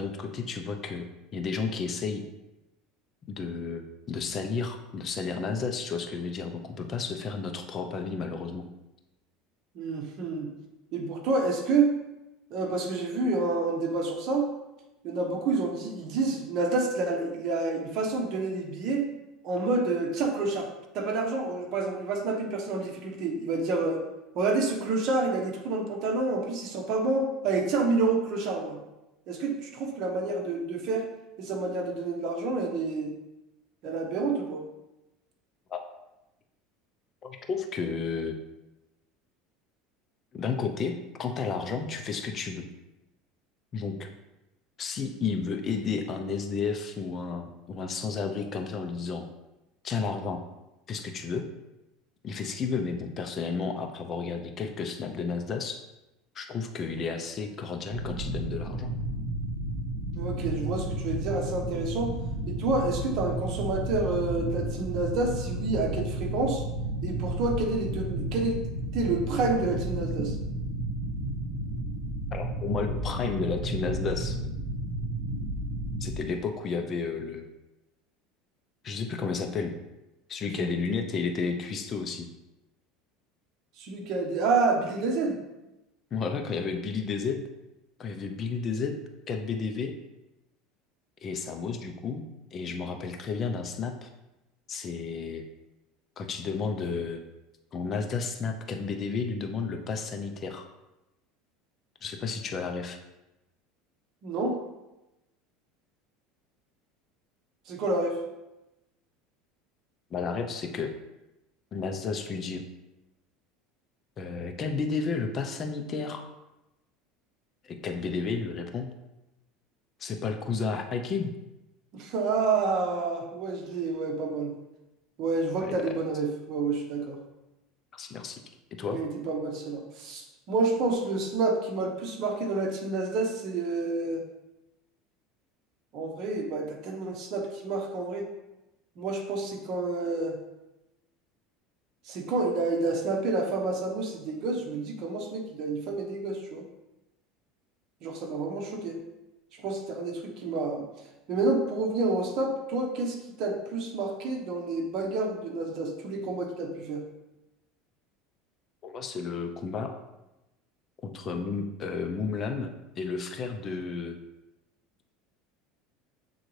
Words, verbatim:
D'un autre côté, tu vois qu'il y a des gens qui essayent de, de salir, de salir l'Alsace, tu vois ce que je veux dire. Donc on peut pas se faire notre propre avis, malheureusement. Mhm. Et pour toi, est-ce que, euh, parce que j'ai vu un, un débat sur ça, il y en a beaucoup, ils ont dit, ils disent, Nasdaq, il a, il a une façon de donner des billets en mode euh, tiens, clochard, t'as pas d'argent, euh, par exemple, il va snapper une personne en difficulté, il va dire euh, regardez ce clochard, il a des trous dans le pantalon, en plus il sent pas bon, allez, tiens, mille euros clochard. Moi. Est-ce que tu trouves que la manière de, de faire et sa manière de donner de l'argent, elle est, elle est aberrante ou pas? Moi, je trouve que d'un côté, quand tu as l'argent, tu fais ce que tu veux. Donc, si il veut aider un S D F ou un, ou un sans-abri comme ça en lui disant, tiens l'argent, fais ce que tu veux, il fait ce qu'il veut. Mais bon, personnellement, après avoir regardé quelques snaps de Nasdaq, je trouve qu'il est assez cordial quand il donne de l'argent. Ok, je vois ce que tu veux dire, assez intéressant. Et toi, est-ce que tu es un consommateur euh, de la team Nasdaq? Si oui, à quelle fréquence? Et pour toi, quel, est les- quel était le prime de la team Nasdaq? Alors, pour moi, le prime de la team Nasdaq, c'était l'époque où il y avait euh, le. Je sais plus comment il s'appelle. Celui qui a des lunettes et il était cuistot aussi. Celui qui a des... Ah, Billy Dezen. Voilà, quand il y avait Billy D Z, quand il y avait Billy D Z, quatre B D V et Samos du coup. Et je me rappelle très bien d'un snap. C'est quand il demande. euh, Quand Nasdaq Snap quatre B D V lui demande le pass sanitaire. Je sais pas si tu as la ref. Non? C'est quoi la ref? Bah, la ref, c'est que Nasdaq lui dit euh, quatre B D V, le pass sanitaire. Et quatre B D V il lui répond c'est pas le cousin à Hakim. Ah, ouais, je l'ai, ouais, pas mal. Ouais, je vois que Ouais, t'as des bonnes bah, refs. Ouais, ouais, je suis d'accord. merci, merci. Et Elle toi? était pas mal, celle-là. Moi, je pense que le snap qui m'a le plus marqué dans la team Nasdaq, c'est... euh, En vrai, bah, t'as tellement de snaps qui marquent, en vrai. Moi, je pense que c'est quand... euh, C'est quand il a, il a snappé la femme à Samos et des gosses, je me dis comment ce mec, il a une femme et des gosses, tu vois. Genre, ça m'a vraiment choqué. Je pense que c'était un des trucs qui m'a... Mais maintenant, pour revenir au snap, toi, qu'est-ce qui t'a le plus marqué dans les bagarres de Nasdaq, tous les combats qu'il a pu faire? Pour moi, c'est le combat contre Moum, euh, Moumlam et le frère de.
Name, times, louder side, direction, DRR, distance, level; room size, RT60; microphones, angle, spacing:
voice 1, 0.0-2.2 3.3-8.7 35.7-35.8 37.2-38.4 40.3-42.7 43.7-44.1 44.8-49.3 49.8-50.4 50.9-51.5 52.2-55.8 56.3-58.9 72.3-74.4 76.0-77.5 78.8-79.8 80.3-82.3 86.1-87.5 88.0-89.0 89.3-89.9 91.2-92.2 92.5-94.1 94.7-95.5 96.2-97.2 97.7-100.7 102.0-103.0 110.1-110.9 111.7-112.7 114.2-116.3 117.6-118.9 120.0-121.4 125.6-125.8 127.9-128.4 128.7-129.0 158.8-160.0 161.0-164.2, left 5 dB, 30° left, 5 dB, 0.6 m, -32 dB
voice 2, 9.7-10.5 10.9-11.9 12.5-14.5 15.0-19.0 19.4-20.7 20.9-24.0 24.3-28.8 29.3-31.1 31.4-33.1 33.8-34.6 60.1-62.1 62.5-66.6 67.0-68.6 68.9-70.4 80.6-80.8 83.8-85.4 104.2-104.6 107.7-108.2 121.9-124.5 125.2-127.2 128.9-134.2 135.9-138.3 139.0-140.4 142.0-146.7 148.0-149.0 149.5-157.0, right 3 dB, 50° right, 3 dB, 1.1 m, -29 dB
Deep Sea Ambience, 57.9-76.2, right 1 dB, 70° right, 1.2 m, -32 dB
7.6 x 3.9 x 3.2 m, 0.97 s
supercardioid pair, 140°, 0 cm